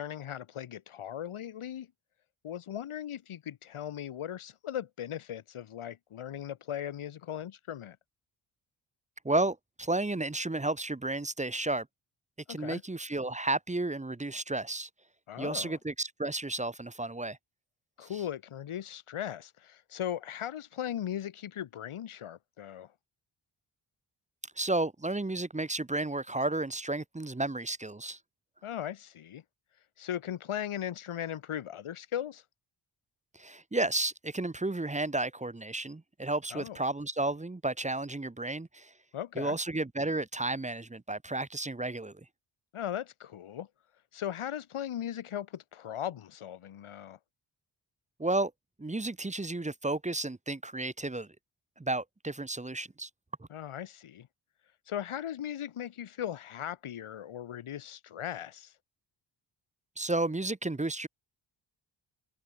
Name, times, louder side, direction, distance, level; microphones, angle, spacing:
voice 1, 0.0-1.9 2.4-8.0 12.5-12.8 15.3-15.8 18.0-22.9 28.6-29.4 30.0-32.4 36.5-36.8 39.1-39.5 42.7-43.7 44.1-47.2 53.5-54.3 54.9-58.7, left 10 dB, 80° left, 2.0 m, -38 dB
voice 2, 9.2-11.9 12.5-14.9 15.4-17.4 24.6-28.2 33.3-38.9 39.4-42.2 48.2-48.5 48.8-51.3 51.8-53.1 60.0-61.1, right 2 dB, 15° right, 1.1 m, -32 dB
cardioid pair, 65°, 49 cm